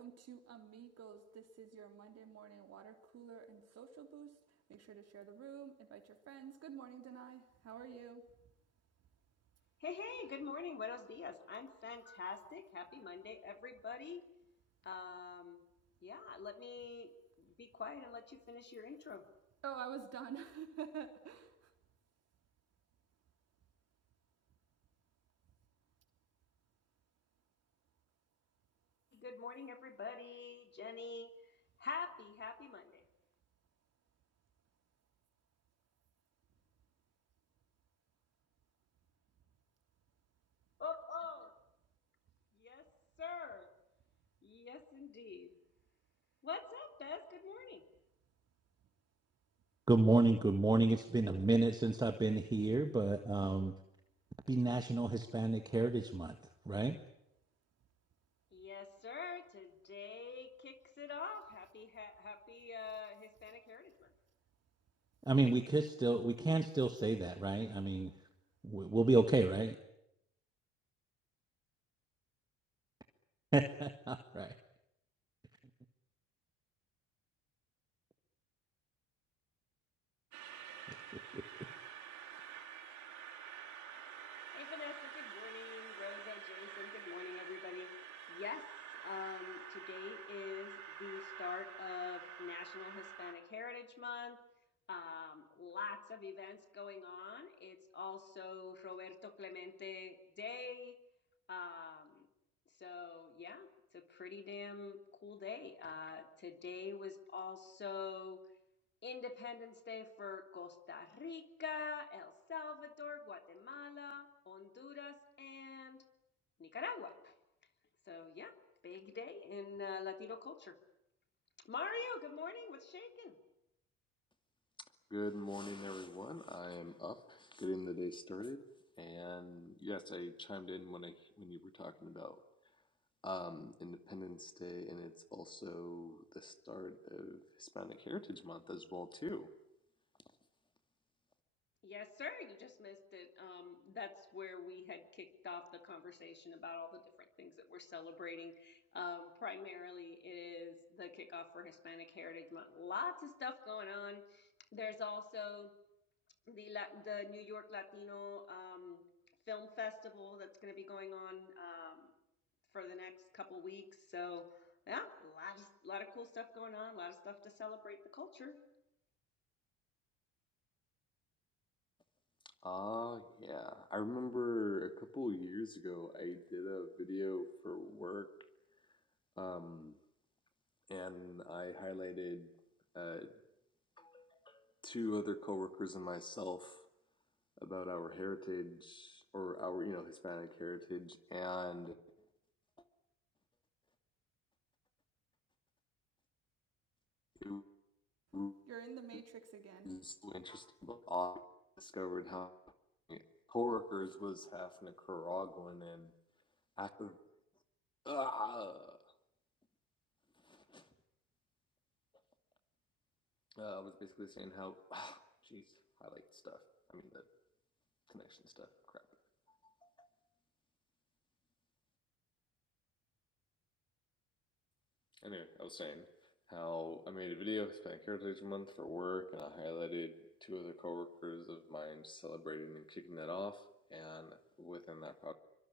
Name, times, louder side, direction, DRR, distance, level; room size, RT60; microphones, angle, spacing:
voice 1, 0.0-4.3 4.7-8.2 19.6-21.7 198.7-199.9, right 8 dB, 55° right, 6 dB, 3.6 m, -49 dB
voice 2, 9.8-14.2 14.8-15.6 16.0-17.1 17.4-19.2 29.1-31.3 31.8-33.0 40.8-41.5 42.5-42.8 43.2-43.7 44.4-45.6 46.4-47.8 58.5-64.1 84.5-87.9 88.3-88.6 89.0-94.4 94.9-101.0 101.5-102.3 102.8-103.7 103.9-108.4 109.0-116.0 116.6-117.3 118.1-118.5 118.8-120.8 121.6-123.4 141.8-155.7 156.5-159.0 159.5-162.1 162.7-168.6, left 5 dB, 35° left, 7 dB, 3.3 m, -46 dB
voice 3, 49.9-53.7 54.5-56.3 56.7-57.0 65.3-68.1 68.6-69.8 73.5-74.5, right 2 dB, 15° right, 8 dB, 1.8 m, -31 dB
Train, 80.3-93.3, right 9 dB, 70° right, 5.8 m, -49 dB
voice 4, 125.1-128.6 129.0-132.4 133.2-139.5 172.6-178.3 179.4-180.0 180.9-182.5 182.9-183.3 184.0-186.8 187.6-192.0 197.4-197.6 198.3-198.5 199.8-201.4 201.8-202.5 203.1-203.2 203.5-206.1 206.8-207.2 208.0-209.0 210.5-210.8 213.6-215.6 216.0-216.6 216.9-217.2 218.1-218.7 218.9-219.0 219.8-220.1 225.2-226.1 226.5-233.6 233.9-235.3, left 2 dB, 15° left, 9 dB, 2.5 m, -44 dB
24.5 x 23.5 x 9.9 m, 0.81 s
hypercardioid pair, 70°, 31 cm